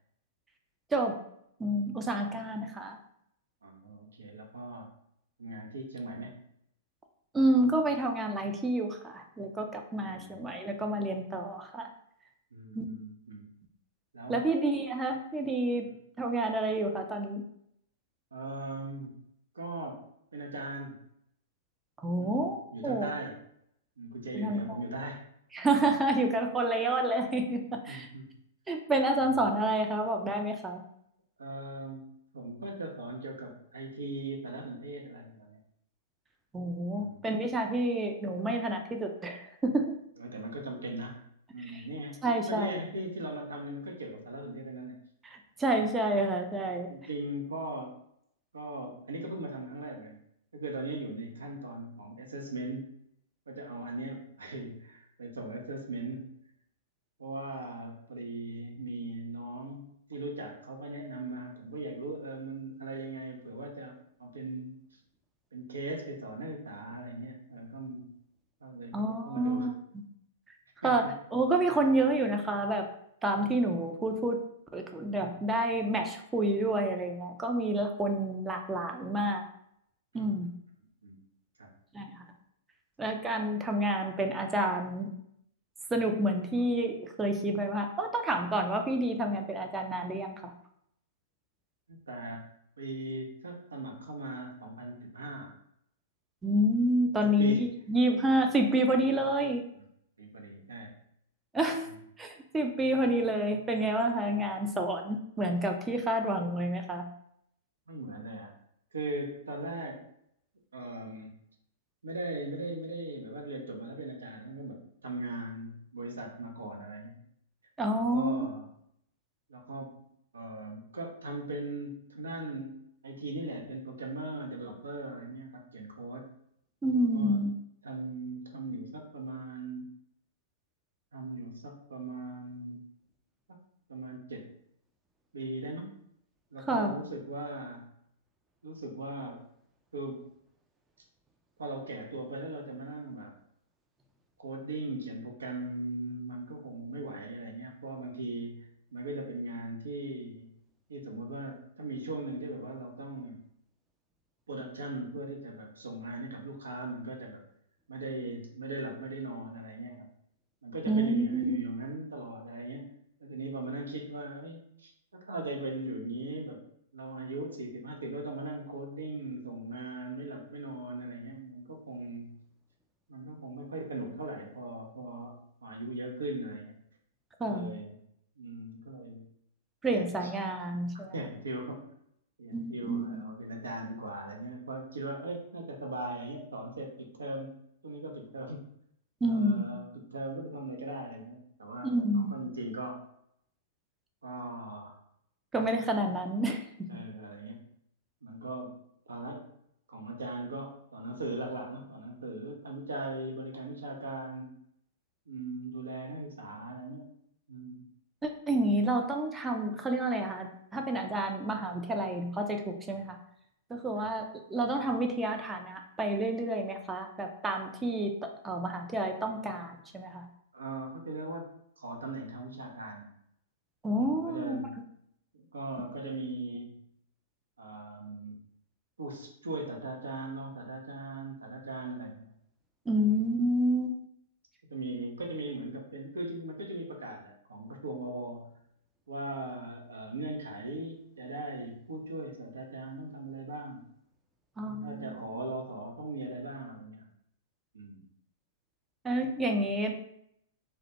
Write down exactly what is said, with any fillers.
จบอืมอุตสาหการค่ะอ๋อโอเคแล้วก็ทำงานที่เชียงใหม่ไหมอืมก็ไปทำงานไลฟ์ที่อยู่ค่ะแล้วก็กลับมาอืเชียงใหม่มแล้วก็มาเรียนต่อค่ะอืมอืมอืมแล้วแล้วพี่ดีนะคะพี่ดีทำงานอะไรอยู่คะตอนนี้เอ่อก็เป็นอาจารย์โอ้อืมอยู่โหทางใต้อืมคุณเจอยู่เหนือเป็นทางคน ผมอยู่ใต้ อยู่กันคนละยอดเลย อืมอืม เป็นอาจารย์สอนอะไรคะบอกได้ไหมคะเอ่อผมก็จะสอนเกี่ยวกับไอทีสารสนเทศอะไรประมาณเนี้ยโอ้โหอืมเป็นวิชาที่หนูไม่ถนัดที่สุด เออแต่มันก็จำเป็นนะอืมนี่ไง ใช่ใช่ก็เนี่ยที่ที่เรามาทำเนี่ยมันก็เกี่ยวกับสารสนเทศทั้งนั้นเลยใช่ใช่ค่ะใช่จริงๆก็ก็อันนี้ก็เพิ่งมาทำครั้งแรกเหมือนกันก็คือตอนนี้อยู่ในขั้นตอนของ assessment ก็จะเอาอันเนี้ยไปไปส่ง assessment เพราะว่าพอดีมีน้องที่รู้จักเขาก็แนะนำมาผมก็อยากรู้เออมันอะไรยังไงเผื่อว่าจะเอาเป็นเป็นเคสไปสอนนักศึกษาอะไรเงี้ยเออก็ก็เลยอ๋ต้องมาดู อ ค่ะโอ้ก็มีคนเยอะอยู่นะคะแบบตามที่หนูพูดพูดแบบได้แมทช์คุยด้วยอะไรเงี้ยก็มีคนหลากหลายมากอืมอืมอืมครับใช่ค่ะและการทำงานเป็นอาจารย์สนุกเหมือนที่เคยคิดไว้ว่าเออต้องถามก่อนว่าพี่ดีทำงานเป็นอาจารย์นานหรือยังคะตั้งแต่ปีถ้าสมัครเข้ามาสองพันสิบห้าอืมตอนนี้สิบปียี่สิบห้าสิบปีพอดีเลย อืมปีพอดีใช่อืม สิบปีพอดีเลยเป็นไงบ้างคะงานสอนเหมือนกับที่คาดหวังเลยไหมคะไม่เหมือนเลยอ่ะคือตอนแรกเอ่อไม่ได้ไม่ได้ไม่ได้แบบว่าเรียนจบมาแล้วเป็นอาจารย์แล้วก็แบบทำงานบริษัทมาก่อนอะไรเงี้ยอ๋แล้วก็อแล้วก็เอ่อก็ทำเป็นทางด้านไอทีนี่แหละเป็นโปรแกรมเมอร์เดเวลลอปเปอร์อะไรเงี้ยครับเขียนโค้ดอืแล้วก็มทำทำอยู่สักประมาณทำอยู่สักประมาณสักประมาณเจ็ดปีได้มั้งแล้วก็รู้ค่ะสึกว่ารู้สึกว่าคือพอเราแก่ตัวไปแล้วเราจะมานั่งแบบโคดดิ้งเขียนโปรแกรมมันก็คงไม่ไหวอะไรเงี้ยเพราะว่าบางทีมันก็จะเป็นงานที่ที่สมมุติว่าถ้ามีช่วงหนึ่งที่แบบว่าเราต้อง โปรดักชันเพื่อที่จะแบบส่งงานให้กับลูกค้ามันก็จะแบบไม่ได้ไม่ได้หลับไม่ได้นอนอะไรเงี้ยครับมันก็จะอืเป็นอย่างนั้นอยู่อย่างมนั้นตลอดอะไรเงี้ยแล้วทีนี้พอมานั่งคิดว่าเอ้ยถ้าถ้าเราจะเป็นอยู่อย่างนี้แบบเราอายุสี่สิบห้าสิบก็ต้องมานั่งโคดดิ้งส่งงานไม่หลับไม่นอนอะไรเงี้ยมันก็คงมันก็คงไม่ค่อยสนุกเท่าไหร่พอพอพออายุเยอะขึ้นอะไรเงี้ยก็เลยค่ะอืมก็เลยเปลี่ยนสายงานใช่ไหมเปลี่ยนคะฟิล เปลี่ยนอืฟิลเออม มาเป็นอาจารย์ดีกว่าอะไรเงี้ยเพราะคิดว่าเอ้ยน่าจะสบายอย่างเงี้ยสอนเสร็จปิดเทอมช่วงนี้ก็ปิดเทอมเอ่ออืมปิดเทอมก็ไปทำอะไรก็ได้อะไรเงี้ยแต่ว่าอืมเอาเข้าจริงๆก็ก็ก็ไม่ได้ขนาดนั้น เอออะไรเงี้ยมันก็ภาระของอาจารย์ก็สอนหนังสือหลักๆนะสอนหนังสือทำวิจัยบริการวิชาการอืมดูแลนักศึกษาอะไรเงี้ยอืมอย่างนี้เราต้องทำเขาเรียกว่าอะไรอะคะถ้าเป็นอาจารย์มหาวิทยาลัยเข้าใจถูกใช่ไหมคะก็คือว่าครับเราต้องทำวิทยาฐานะไปเรื่อยๆไหมคะแบบตามที่เอ่อมหาวิทยาลัยต้องการใช่ไหมคะเออเขาจะเรียกว่าขอตำแหน่งทางวิชาการนะโอ้อืมก็จะก็ก็จะมี อ่าผู้ช่วยศาสตราจารย์รองศาสตราจารย์ศาสตราจารย์อะไรอย่างเงี้ยอือืมมก็จะมีก็จะมีเหมือนกับเป็นคือจริงมันก็จะมีประกาศแหละของกระทรวงอวว่าเอ่อเงื่อนไขจะได้ผู้ช่วยศาสตราจารย์ต้องทำอะไรบ้างอ๋ถ้าจะขออรอสอต้องมีอะไรบ้างอะไรเงี้ยครับอืมแล้วอย่างนี้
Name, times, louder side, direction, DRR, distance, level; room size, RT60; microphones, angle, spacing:
voice 1, 1.6-3.0 7.3-11.9 12.8-12.9 14.3-15.9 16.2-17.4 22.0-22.6 22.8-23.1 24.3-24.8 25.5-28.1 28.7-30.8 36.5-39.9 41.7-41.8 42.2-42.8 45.6-46.9 68.9-69.7 70.8-72.9 73.2-74.4 74.7-79.4 80.1-80.5 81.9-82.2 83.0-85.1 85.9-90.5 96.4-99.6 101.5-101.8 102.2-107.1 117.8-118.5 126.8-127.5 136.7-136.9 160.9-161.6 177.4-177.7 179.8-181.1 182.5-183.2 189.2-189.7 191.8-192.4 195.5-196.6 208.2-213.2 213.7-218.1 218.4-220.3 223.8-224.6 232.9-233.9 244.6-245.2 249.0-249.9, right 1 dB, 15° right, 3 dB, 0.3 m, -29 dB
voice 2, 3.6-4.9 5.4-6.4 10.0-10.5 12.5-13.5 14.1-14.4 15.8-16.0 18.3-19.1 19.5-20.0 20.3-21.0 22.2-23.4 24.0-25.2 27.9-28.3 29.1-29.5 31.4-32.1 32.3-35.6 36.9-37.2 40.2-41.2 41.5-45.0 46.9-47.9 48.5-50.2 50.5-52.9 53.5-56.3 57.2-65.0 65.5-68.1 68.6-69.7 70.8-71.1 75.2-75.4 80.1-80.3 81.0-81.2 81.6-81.7 91.9-92.5 92.8-95.5 97.2-97.7 99.7-99.8 100.2-101.0 101.8-101.9 107.9-108.5 108.9-110.0 110.7-111.3 112.0-117.2 118.0-118.7 119.5-119.9 120.3-122.7 123.0-126.3 127.0-127.4 127.8-129.9 131.1-132.9 133.5-133.6 133.9-134.5 135.3-135.9 136.5-137.9 138.6-139.4 139.9-140.3 141.6-143.3 144.4-150.5 150.9-153.4 154.5-157.4 157.9-160.1 160.6-162.9 163.2-164.9 165.2-166.7 166.9-172.4 173.1-176.7 177.5-178.0 178.4-179.2 179.9-180.3 181.1-181.8 182.4-187.5 187.8-188.6 189.2-193.1 194.2-195.0 196.9-197.7 198.2-198.8 199.1-199.5 199.9-204.6 205.3-207.1 207.5-207.9 212.9-213.0 214.0-214.1 220.5-221.5 221.8-223.1 223.9-224.8 225.3-226.8 227.6-228.4 229.0-232.3 233.1-233.2 234.7-238.6 239.1-243.8 244.8-247.1 247.7-248.0, right 2 dB, 80° right, 2 dB, 0.4 m, -39 dB
2.1 x 2.1 x 2.8 m, 0.71 s
figure-of-eight pair, 105°, 0 cm